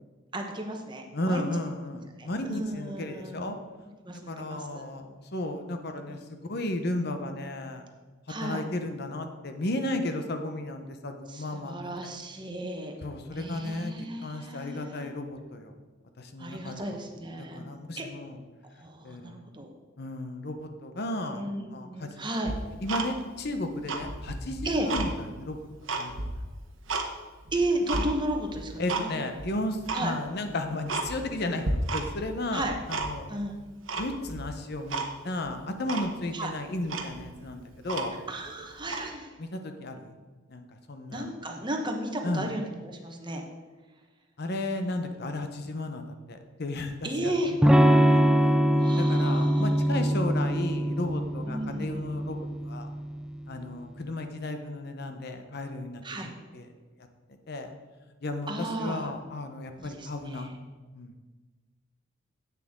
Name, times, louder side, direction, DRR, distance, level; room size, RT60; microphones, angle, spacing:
voice 1, 0.3-1.5 2.2-3.5 4.0-4.9 6.1-6.2 8.3-8.6 11.3-12.9 13.3-15.1 16.4-17.6 18.0-18.1 18.8-19.7 21.3-22.5 24.6-24.9 27.5-29.2 29.9-30.1 32.5-32.8 33.3-33.6 36.3-36.5 38.3-39.3 41.1-43.4 47.0-47.5 48.8-49.8 51.5-52.1 56.0-56.3 58.5-59.1 59.8-60.6, right 1 dB, 25° right, 3 dB, 1.1 m, -34 dB
voice 2, 1.1-3.6 4.3-7.9 8.4-11.9 13.0-13.9 14.2-15.7 16.2-16.9 17.4-18.4 19.0-19.4 20.0-22.3 22.8-25.1 25.4-25.6 26.0-26.2 28.8-33.3 34.0-38.1 39.4-40.1 40.5-41.3 42.2-42.5 44.4-47.3 47.6-48.2 48.7-52.9 53.5-56.0 56.5-56.7 57.5-57.7 58.2-60.5 60.9-61.1, left 1 dB, 55° left, 6 dB, 0.9 m, -34 dB
Tick-tock, 22.5-23.5 23.8-25.1 25.5-27.1 27.5-28.1 28.5-29.1 29.4-29.5 29.8-30.1 30.5-30.6 30.9-31.4 31.6-32.3 32.6-33.4 33.9-34.5 34.9-35.1 35.4-35.5 35.9-36.1 36.6-36.7 36.9-38.4 38.8-39.1, right 3 dB, 85° right, 1.1 m, -32 dB
Electric guitar / Strum, 47.6-53.3, equal, 5° right, 0.3 m, -23 dB
10.5 x 8.4 x 3.7 m, 1.3 s
head